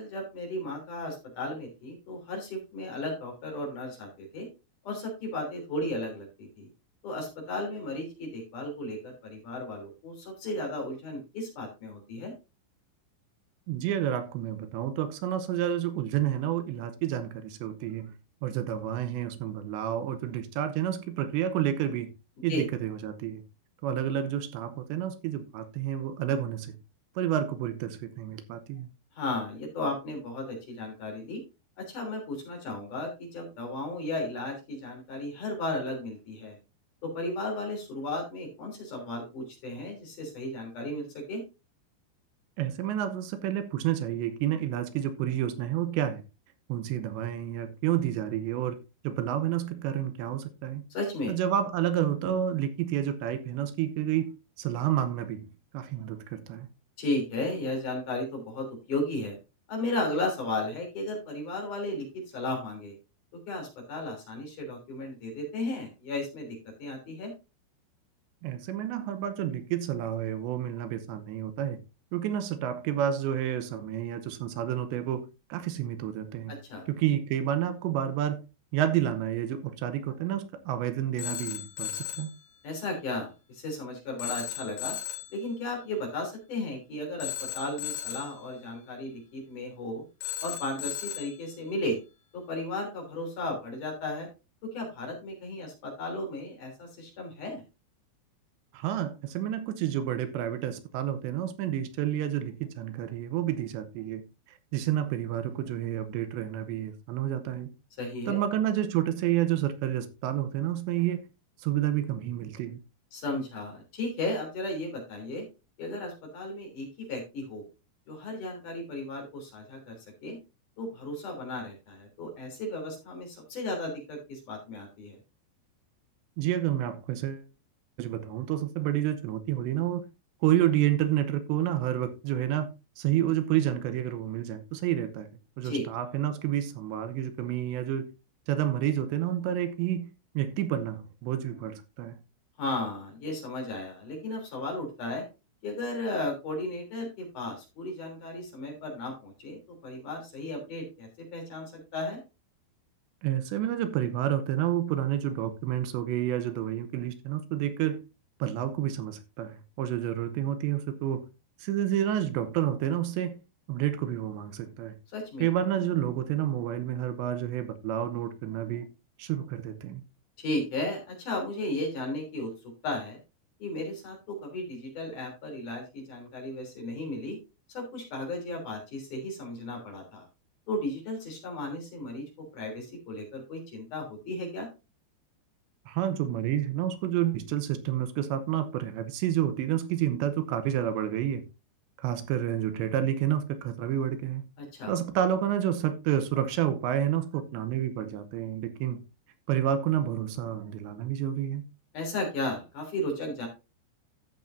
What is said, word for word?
जब मेरी माँ का अस्पताल में थी, तो हर शिफ्ट में अलग डॉक्टर और नर्स आते थे और सबकी बातें थोड़ी अलग लगती थी। तो अस्पताल में मरीज की देखभाल को लेकर परिवार वालों को सबसे ज़्यादा उलझन किस बात में होती है? जी, अगर आपको मैं बताऊँ तो अक्सर ना सबसे ज़्यादा जो उलझन है ना वो इलाज की जानकारी से होती है और जो दवाएँ हैं उसमें बदलाव और जो डिस्चार्ज है ना उसकी प्रक्रिया को लेकर भी ये जी। दिक्कतें हो जाती है। तो अलग-अलग जो स्टाफ होते हैं ना उसकी जो बातें हैं वो अलग होने से परिवार को पूरी तस्वीर नहीं मिल पाती है। हाँ, ये तो आपने बहुत अच्छी जानकारी दी। अच्छा, मैं पूछना चाहूँगा कि जब दवाओं या इलाज की जानकारी हर बार अलग मिलती है, तो परिवार वाले शुरुआत में कौन से सवाल पूछते हैं जिससे सही जानकारी मिल सके? ऐसे में ना सबसे पहले पूछना चाहिए कि ना इलाज की जो पूरी योजना है वो क्या है? कौन-सी दवाएँ या क्यों दी जा रही है और जो बदलाव है ना उसका कारण क्या हो सकता है? सच में? और जवाब अलग हो तो लिखित या जो टाइप है ना उसकी की गई सलाह माँगना भी काफ़ी मदद करता है। ठीक है, यह जानकारी तो बहुत उपयोगी है। अब मेरा अगला सवाल है कि अगर परिवार वाले लिखित सलाह माँगे, तो क्या अस्पताल आसानी से डॉक्यूमेंट दे देते हैं या इसमें दिक्कतें आती है? ऐसे में ना हर बार जो लिखित सलाह है वो मिलना भी आसान नहीं होता है क्योंकि ना स्टाफ के पास जो है समय या जो संसाधन होते हैं वो काफ़ी सीमित हो जाते हैं अच्छा। क्योंकि कई बार ना आपको बार बार याद दिलाना है, ये जो औपचारिक होता है ना उसका आवेदन देना भी पड़ सकता है। ऐसा क्या? इसे समझकर बड़ा अच्छा लगा। लेकिन क्या आप ये बता सकते हैं कि अगर अस्पताल में सलाह और जानकारी लिखित में हो और पारदर्शी तरीके से मिले, तो परिवार का भरोसा बढ़ जाता है। तो क्या भारत में कहीं अस्पतालों में ऐसा सिस्टम है? हाँ, ऐसे में ना कुछ जो बड़े प्राइवेट अस्पताल होते हैं ना उसमें डिजिटल या जो लिखित जानकारी है वो भी दी जाती है, जिससे ना परिवारों को जो है अपडेट रहना भी आसान हो जाता है। सही तब है। मगर ना जो छोटे से या जो सरकारी अस्पताल होते हैं ना उसमें ये सुविधा भी कम ही मिलती है। समझा। ठीक है, अब ज़रा ये बताइए कि अगर अस्पताल में एक ही व्यक्ति हो, जो हर जानकारी परिवार को साझा कर सके, तो भरोसा बना रहता है। तो ऐसे व्यवस्था में सबसे ज़्यादा दिक्कत किस बात में आती है? जी, अगर मैं आपको ऐसे कुछ बताऊँ तो सबसे बड़ी जो चुनौती होती है ना वो कोऑर्डिनेटर को ना हर वक़्त जो है ना सही और जो पूरी जानकारी अगर वो मिल जाए तो सही रहता है। और जो जी। स्टाफ है ना उसके बीच संवाद की जो कमी या जो ज़्यादा मरीज़ होते हैं ना उन पर एक ही व्यक्ति पर ना बोझ भी पड़ सकता है। हाँ, ये समझ आया। लेकिन अब सवाल उठता है कि अगर कोऑर्डिनेटर के पास पूरी जानकारी समय पर ना पहुँचे, तो परिवार सही अपडेट कैसे पहचान सकता है? ऐसे में ना जो परिवार होते हैं ना वो पुराने जो डॉक्यूमेंट्स हो गए या जो दवाइयों की लिस्ट है ना उसको देखकर बदलाव को भी समझ सकता है और जो ज़रूरतें होती हैं उसे तो सीधे सीधे ना जो डॉक्टर होते हैं ना उससे अपडेट को भी वो मांग सकता है। सच में? कई बार ना जो लोग होते हैं ना मोबाइल में हर बार जो है बदलाव नोट करना भी शुरू कर देते हैं। ठीक है। अच्छा, मुझे ये जानने की उत्सुकता है कि मेरे साथ तो कभी डिजिटल ऐप पर इलाज की जानकारी वैसे नहीं मिली, सब कुछ कागज़ या बातचीत से ही समझना पड़ा था। तो डिजिटल सिस्टम आने से मरीज को प्राइवेसी को लेकर कोई चिंता होती है क्या? हाँ, जो मरीज़ है ना उसको जो डिजिटल सिस्टम है उसके साथ ना प्राइवेसी जो होती है ना उसकी चिंता तो काफ़ी ज़्यादा बढ़ गई है। ख़ासकर जो डेटा लीक है ना उसका खतरा भी बढ़ गया है। अच्छा। तो अस्पतालों का ना जो सख्त सुरक्षा उपाय है ना उसको अपनाने भी पड़ जाते हैं, लेकिन परिवार को ना भरोसा दिलाना भी ज़रूरी है। ऐसा क्या? काफ़ी रोचक जान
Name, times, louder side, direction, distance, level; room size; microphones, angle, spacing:
voice 1, 0.0-4.5 4.8-6.7 7.0-12.3 22.5-22.6 29.1-31.4 31.8-36.6 37.0-41.4 50.9-51.3 57.0-59.4 59.7-62.9 63.5-67.3 76.7-76.8 82.6-85.0 85.3-90.0 90.4-92.0 92.3-94.3 94.6-97.6 108.0-108.4 113.1-115.5 115.8-117.6 118.1-120.0 120.2-120.4 120.8-125.2 135.6-135.8 142.6-145.2 145.6-152.2 165.1-165.4 170.4-172.5 172.8-173.2 173.6-177.4 177.7-180.3 180.7-182.3 182.5-184.7 194.7-194.9 201.9-203.5, left 1 dB, 45° left, 4.4 m, -35 dB
voice 2, 13.7-18.1 18.4-22.1 22.4-23.4 23.8-26.8 27.2-28.9 42.6-46.2 46.7-48.8 49.0-50.8 51.3-54.3 54.6-55.5 55.7-56.7 68.4-71.8 72.1-76.6 76.9-78.4 78.7-82.3 98.7-104.2 104.7-107.7 108.3-111.2 111.6-112.8 126.4-127.5 128.0-130.0 130.4-132.7 133.0-135.3 135.6-138.1 138.5-140.1 140.3-142.1 153.2-158.0 158.4-161.2 161.6-163.4 163.7-164.9 165.4-168.9 169.2-170.0 185.9-191.4 192.0-194.4 194.9-199.0 199.5-201.6, right 11 dB, 85° right, 3.0 m, -29 dB
Telephone, 81.2-82.3 84.2-85.4 87.2-88.4 90.2-91.4, left 11 dB, 70° left, 1.7 m, -36 dB
14.0 x 6.6 x 2.6 m
omnidirectional pair, 5.2 m